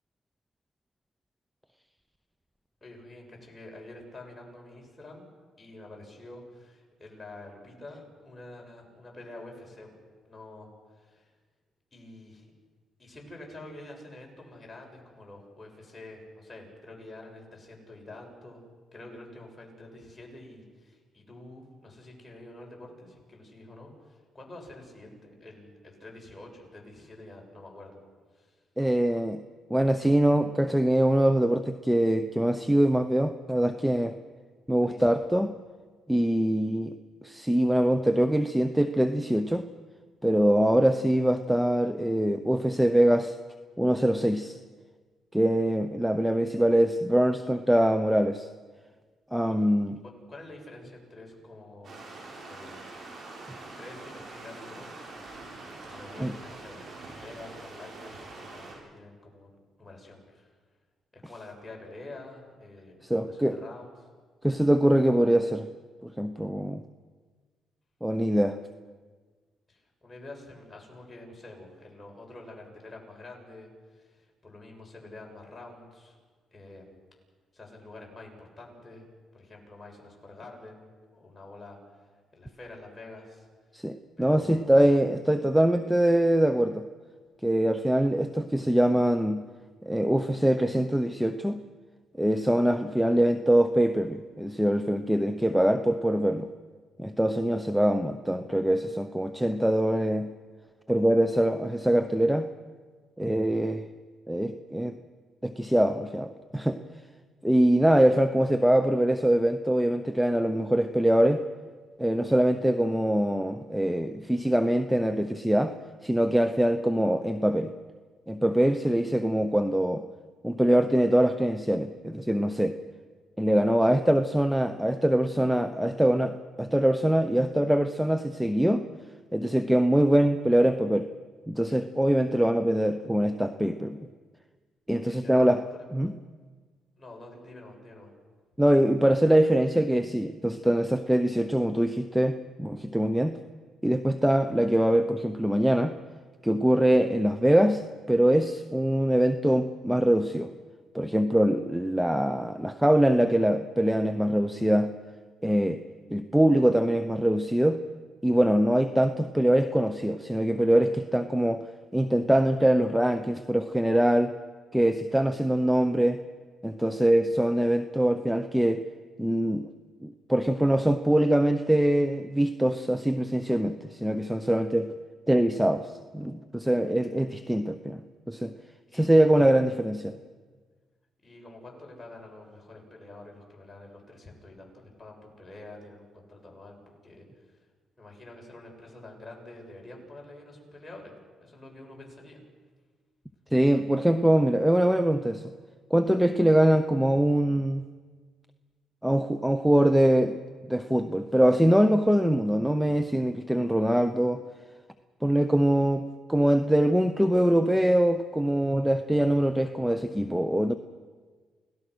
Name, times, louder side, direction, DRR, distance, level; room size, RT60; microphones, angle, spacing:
voice 1, 2.8-5.3 5.6-9.9 10.3-11.3 11.9-12.5 13.0-18.6 18.9-28.0 28.3-28.6 34.8-35.2 49.5-49.7 50.3-52.0 52.5-52.9 53.6-54.9 55.8-56.9 57.2-60.5 61.1-63.9 68.2-68.7 69.7-76.2 76.5-76.9 77.5-79.1 79.3-83.5 84.2-84.7 135.0-135.9 137.0-138.1 178.9-179.1 181.2-187.6 188.0-191.1 191.4-192.4, left 2 dB, 20° left, 0 dB, 7.2 m, -47 dB
voice 2, 28.8-29.4 29.7-34.2 34.7-35.5 36.1-36.9 37.2-39.6 40.2-43.4 43.8-44.6 45.3-48.5 49.3-50.0 56.2-56.3 63.0-63.5 64.4-65.7 66.0-66.8 68.0-68.6 83.7-86.9 87.4-89.4 89.8-91.6 92.2-96.5 97.0-100.3 100.9-102.5 103.2-103.8 104.3-105.0 105.4-106.8 107.4-111.4 112.0-115.7 116.0-117.7 118.3-120.0 120.4-122.8 123.4-128.8 129.3-131.1 131.5-134.0 134.9-135.6 135.9-136.1 138.6-143.4 143.8-146.0 146.4-147.8 148.1-150.5 150.9-154.9 155.4-155.8 156.1-157.8 158.2-161.7 161.9-164.3 164.7-166.2 166.6-168.8 169.2-169.7 170.0-174.9 175.3-178.0 178.3-178.5 178.9-180.2 193.5-195.4 195.9-197.9 199.0-200.3 200.7-204.4 205.2-210.7, right 1 dB, 5° right, 10 dB, 0.9 m, -23 dB
sound 1, 51.8-58.8, right 2 dB, 55° right, 7.9 m, -44 dB
29.0 x 18.0 x 6.4 m, 1.5 s
cardioid pair, 90°, 0 cm